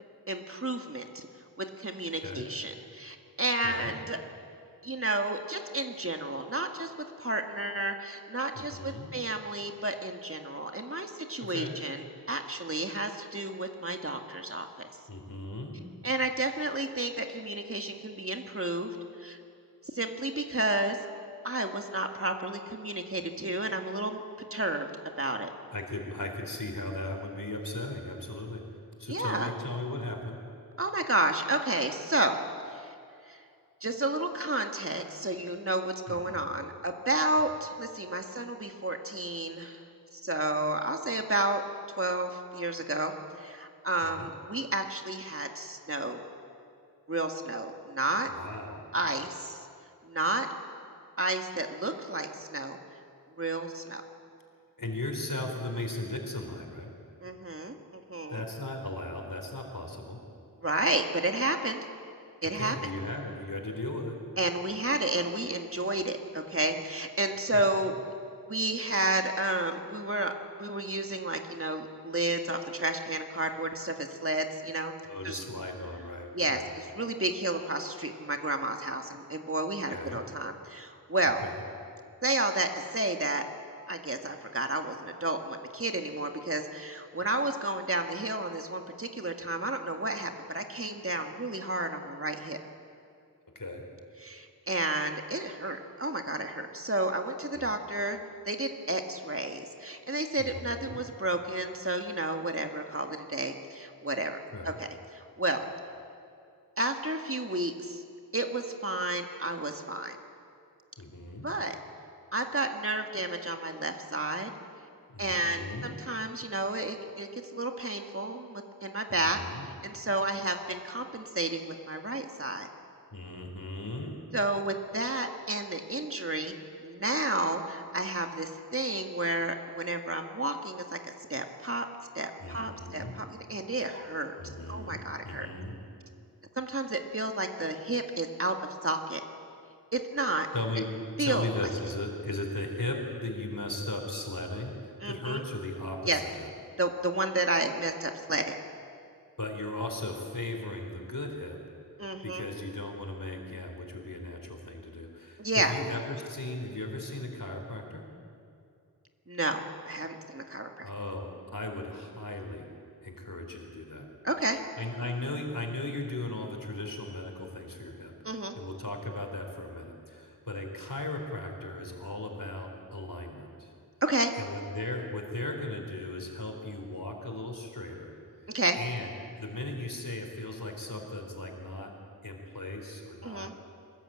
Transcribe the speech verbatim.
improvement with Okay. communication. Right. And, you know, just in general, not just with partner, not just with Mhm. family, but in general. And my Okay. situation actually has to do with my doctor's office. Mhm. And I definitely think that communication can be improved simply because I was not properly communicated to, and I'm a little perturbed about it. I could I could see how that would be upsetting, absolutely. So tell Yeah. me tell me what happened. Oh my gosh. Okay. So, just a little context so you know what's going Mhm. on. About, let's see, my son will be fourteen. So, I'll say about twelve years ago, um, Okay. we actually had snow, real snow, not Wow. ice, not ice that looked like snow, real snow. And you're south of the Mason-Dixon line, right? Mhm. Mhm. That's not allowed, that's not possible. Right, but it happened. It Okay, well, happened. you had it, you had to deal with it. And we had it and we enjoyed it, okay? And Good. so we had um we were we were using like, you know, lids off the trash can and cardboard and stuff as sleds, you know. Oh, to There's slide on, right, yes, right. this really big hill across the street from my grandma's house and, and boy, we had a good Okay, old time. Well, okay. say all that to say that I guess I forgot I was an adult and wasn't a kid anymore because when I was going down the hill on this one particular time, I don't know what happened, but I came down really hard on my right hip Okay. and it hurt. Oh my God, it hurt. So I went to the doctor. They did x-rays and they said it, nothing Mhm. was broken. So, you know, whatever, call it a day, whatever. Right. Okay. Well, after a few weeks, it was fine. I was fine. Mhm. But I've got nerve damage on my left side. And Mhm. sometimes, you know, it, it gets a little painful with in my back. Mhm. And so I have been compensating with my right side. Mhm. So with that and the injury, now I have this thing where whenever I'm walking, it's like a step, pop, step, pop, step, Mhm. pop, and and it hurts. Oh my Mhm. God, it hurts. Mhm. Sometimes it feels like the hip is out of socket. It's not. Tell It me tell me feels like this, it is is. it is it the hip that you messed up sledding that Hmm. hurts or the Yes, opposite hip? the the one that I messed up sledding. But you're also favoring the good hip Hmm. because you don't wanna make yeah, which would be a natural thing to do. Have Yeah. you ever seen have you ever seen a chiropractor? No, I haven't seen a chiropractor. Oh, I would highly encourage you to do that. Okay. I I know I know you're doing all the traditional medical things for your hip, Hmm. and we'll talk about that for a minute. But a chiropractor is all about alignment. Okay. And what they're what they're gonna do is help you walk a little straighter. Okay. And the minute you say it feels like something's like not in place or not Hmm.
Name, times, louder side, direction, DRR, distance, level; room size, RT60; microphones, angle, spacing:
voice 1, 0.3-1.3 1.6-4.2 4.8-12.0 12.3-14.9 16.0-19.4 19.9-21.0 21.4-24.2 24.5-24.9 25.2-25.5 29.1-29.5 30.8-32.4 32.7-32.9 33.3-33.4 33.8-39.8 40.1-41.6 41.9-43.1 43.4-46.2 47.1-48.3 48.9-49.6 50.0-50.5 51.2-52.8 53.4-54.0 57.2-58.4 60.6-61.8 62.4-62.8 64.4-67.9 68.5-70.3 70.6-74.9 75.2-75.4 76.3-81.4 82.2-83.4 83.9-92.6 94.2-98.2 98.5-104.4 104.6-105.6 106.8-108.0 108.3-110.2 111.4-111.8 112.3-114.5 115.2-119.4 119.8-122.7 124.3-126.5 126.8-131.9 132.1-134.3 134.7-135.5 136.6-139.2 139.9-140.5 141.2-141.7 145.0-145.4 146.1-146.2 146.8-148.5 152.0-152.4 155.4-155.7 159.3-160.9 164.2-164.6 168.2-168.5 174.0-174.3 178.5-178.8 183.2-183.5, right 2 dB, 35° right, 5 dB, 1.8 m, -31 dB
voice 2, 3.6-3.9 8.5-9.1 11.4-11.8 15.1-15.8 25.7-28.6 29.0-30.4 36.1-36.6 44.0-44.3 48.3-48.8 54.8-56.9 58.3-60.2 62.4-64.2 67.5-67.9 75.0-76.7 79.9-80.2 81.4-81.6 93.5-93.8 97.5-97.7 100.4-101.0 104.5-104.8 111.0-111.5 115.1-115.9 119.2-119.7 123.1-124.2 132.4-133.2 134.4-135.7 140.5-140.9 141.2-146.5 149.4-151.6 152.2-158.1 160.8-162.7 163.0-164.1 164.8-168.1 168.6-173.7 174.3-178.1 178.8-179.1 179.4-181.9 182.2-183.5, left 2 dB, 60° left, 3 dB, 4.2 m, -37 dB
23.5 x 20.0 x 8.9 m, 2.4 s
wide cardioid pair, 45°, 37 cm